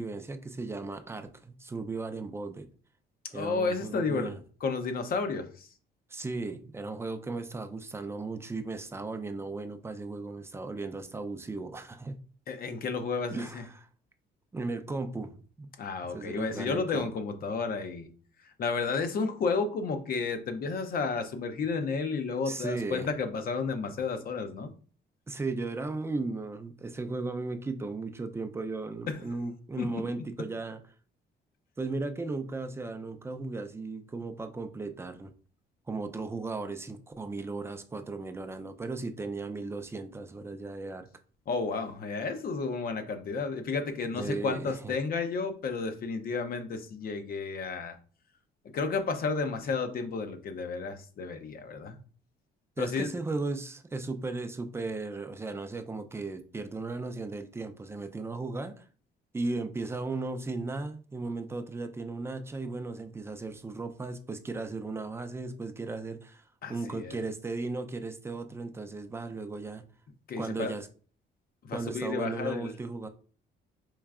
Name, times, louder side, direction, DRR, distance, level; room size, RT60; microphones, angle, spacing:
voice 1, 0.0-2.7 3.3-4.4 6.1-12.2 13.3-13.9 14.5-15.7 16.1-17.1 22.5-23.1 25.3-30.8 31.8-35.3 35.9-41.1 44.1-45.0 52.8-58.9 59.3-66.4 66.7-69.8 70.4-70.9 71.7-73.1, right 3 dB, 15° right, 7 dB, 0.4 m, -36 dB
voice 2, 3.2-4.3 4.6-5.7 12.5-13.6 15.8-18.1 18.4-24.7 29.1-29.2 29.8-30.0 41.5-48.0 48.7-52.0 52.8-53.1 66.6-67.2 70.3-70.7 71.6-72.7, left 4 dB, 50° left, 8 dB, 0.6 m, -32 dB
4.7 x 3.1 x 2.3 m, 0.40 s
cardioid pair, 115°, 19 cm